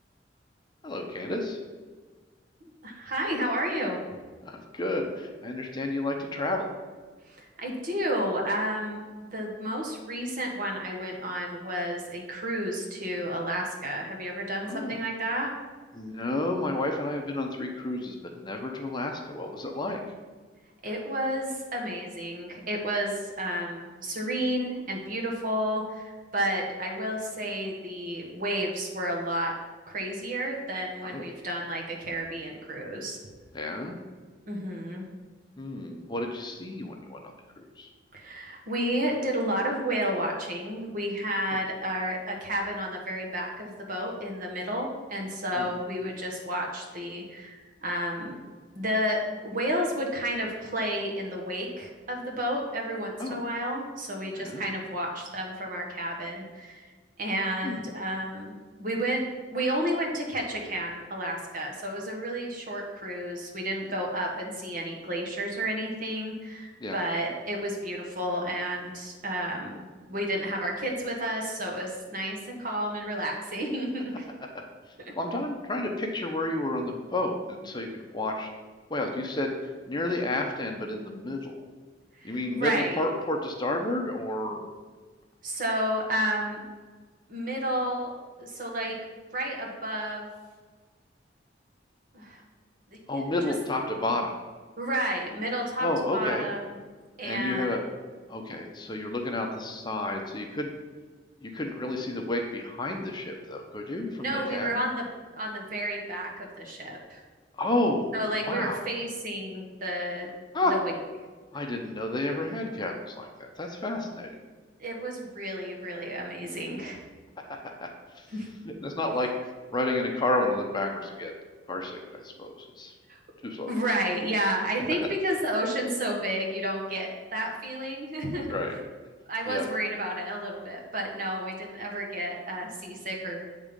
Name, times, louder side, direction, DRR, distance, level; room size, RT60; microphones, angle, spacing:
voice 1, 0.8-1.6 4.4-6.7 14.7-14.9 15.9-20.0 31.0-31.2 33.5-34.0 35.6-37.2 37.6-37.9 45.6-45.7 53.2-53.4 54.3-54.6 57.6-57.8 66.8-67.0 75.2-78.5 78.9-81.6 82.2-84.6 93.1-94.3 95.8-96.5 97.2-97.8 98.3-100.7 101.4-104.9 107.6-108.2 108.4-108.8 110.5-110.8 111.5-114.4 117.8-117.9 118.1-118.3 118.6-119.3 119.7-121.3 121.7-122.9 123.4-123.7 128.5-128.7 129.5-129.7, left 2 dB, 25° left, 3 dB, 0.7 m, -31 dB
voice 2, 2.6-4.0 7.3-9.0 9.3-15.5 20.8-29.5 29.9-33.2 34.5-35.0 38.1-48.4 48.7-56.9 57.2-58.5 58.8-69.8 70.1-74.3 75.0-75.1 82.2-83.0 85.4-86.6 87.3-88.1 88.4-89.0 89.3-90.3 92.1-92.4 92.9-93.2 94.8-95.9 96.1-96.8 97.2-97.8 104.2-105.1 105.4-107.2 108.1-110.3 110.7-110.9 114.8-117.0 118.3-118.5 123.1-123.2 123.7-128.5 129.3-133.4, equal, 50° right, 0 dB, 1.3 m, -31 dB
8.7 x 3.7 x 5.2 m, 1.4 s
head